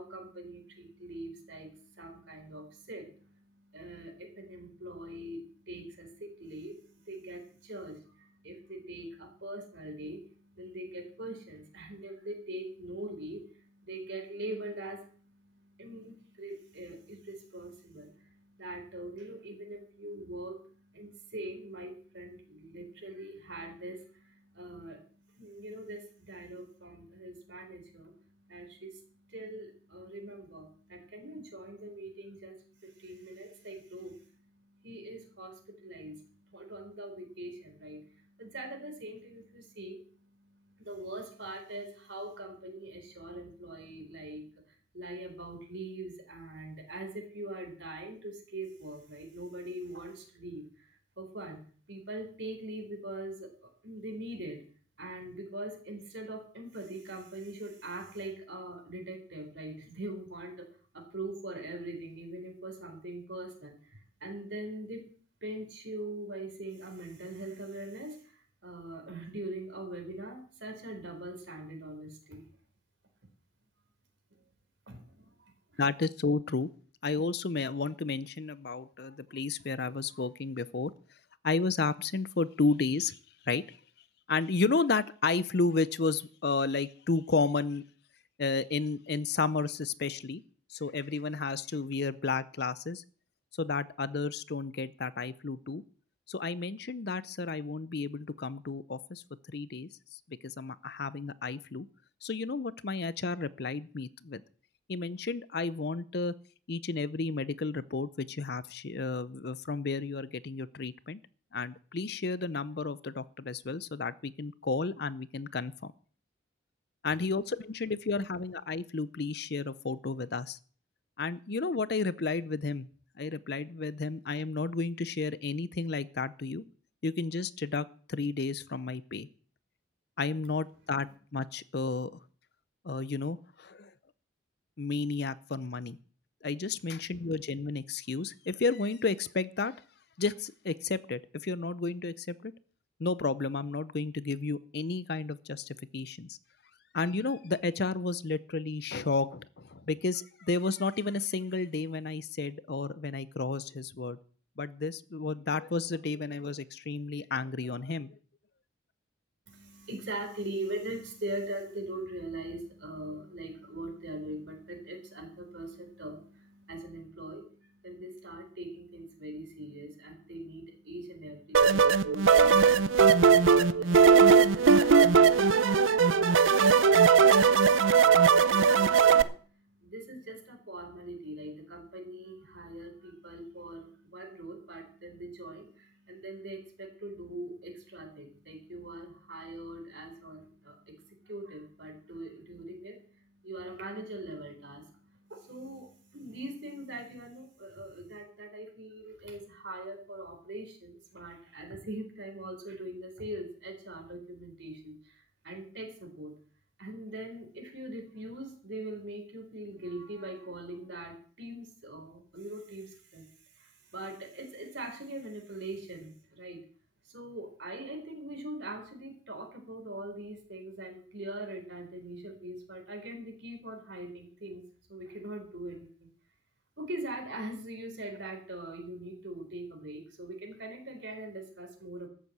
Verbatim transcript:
company treat leaves like some kind of sick. Uh, if an employee takes a sick leave, they get judged. If they take a personal day, then they get questions. And if they take no leave, they get labeled as irre- uh, irresponsible. That uh, you know, even if you work and say, my friend literally had this, uh, you know, this dialogue from his manager, and she still uh, remember that. Can you join the meeting just fifteen minutes? Like, bro, he is hospitalized, not on the vacation, right? But that at the same time, if you see, the worst part is how company assure employee like lie about leaves and as if you are dying to escape work, right? Nobody wants to leave for fun. People take leave because uh, they need it. And because instead of empathy, company should act like a detective, right? They want a proof for everything, even if for something personal. And then they pinch you by saying a mental health awareness uh, during a webinar. Such a double standard, honestly. That is so true. I also may want to mention about uh, the place where I was working before. I was absent for two days, right? And you know that eye flu, which was uh, like too common uh, in in summers, especially. So everyone has to wear black glasses so that others don't get that eye flu too. So I mentioned that, sir, I won't be able to come to office for three days because I'm having the eye flu. So you know what my H R replied me with? He mentioned, I want uh, each and every medical report which you have sh- uh, from where you are getting your treatment, and please share the number of the doctor as well so that we can call and we can confirm. And he also mentioned, if you are having a eye flu, please share a photo with us. And you know what I replied with him? I replied with him, I am not going to share anything like that to you. You can just deduct three days from my pay. I am not that much, uh, uh, you know, maniac for money. I just mentioned your genuine excuse. If you're going to expect that, just accept it. If you're not going to accept it, no problem. I'm not going to give you any kind of justifications. And you know, the H R was literally shocked because there was not even a single day when I said or when I crossed his word. But this wa- that was the day when I was extremely angry on him. Exactly. When it's their turn, they don't realize uh, like what they are doing. But when it's other person turn as an employee, then they start taking things very serious and they need each and every this is just a formality, right? The company hire people for one role, but then they join and then they expect to do extra things. Like you are hired as an uh, executive, but do, during it, you are a manager level task. So these things that you are no- uh, uh, that that I feel is hired for operations, but at the same time also doing the sales, H R, documentation, and tech support. And then if you refuse, they will make you feel guilty by calling that teams, uh, you know, team script. But it's it's actually a manipulation, right? So I, I think we should actually talk about all these things and clear it at the initial phase. But again, they keep on hiding things, so we cannot do anything. Okay, Zad, as you said that uh, you need to take a break, so we can connect again and discuss more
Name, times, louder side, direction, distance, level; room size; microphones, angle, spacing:
voice 1, 0.0-44.4 44.9-51.6 51.9-54.6 55.0-60.7 60.9-65.0 65.4-72.4 74.9-75.3 75.7-75.8 159.5-206.4 206.8-213.2 213.5-216.6 217.1-224.6 224.9-226.1 226.8-232.1, right 1 dB, 65° right, 4.4 m, -42 dB
voice 2, 75.8-76.7 77.0-80.9 81.4-83.2 83.5-83.8 84.3-87.8 88.4-90.4 90.7-93.0 93.6-95.8 96.3-99.2 99.5-99.9 100.3-101.9 102.2-104.4 104.9-106.3 106.7-111.2 111.5-115.9 117.0-120.6 121.2-122.9 123.2-126.6 127.0-129.3 130.2-132.1 132.8-133.9 134.8-136.0 136.4-139.8 140.2-142.5 143.0-146.4 146.9-154.2 154.6-158.2, left 4 dB, 55° left, 0.6 m, -32 dB
sound 1, 171.5-179.2, right 5 dB, 90° right, 0.6 m, -20 dB
14.0 x 7.5 x 8.1 m
head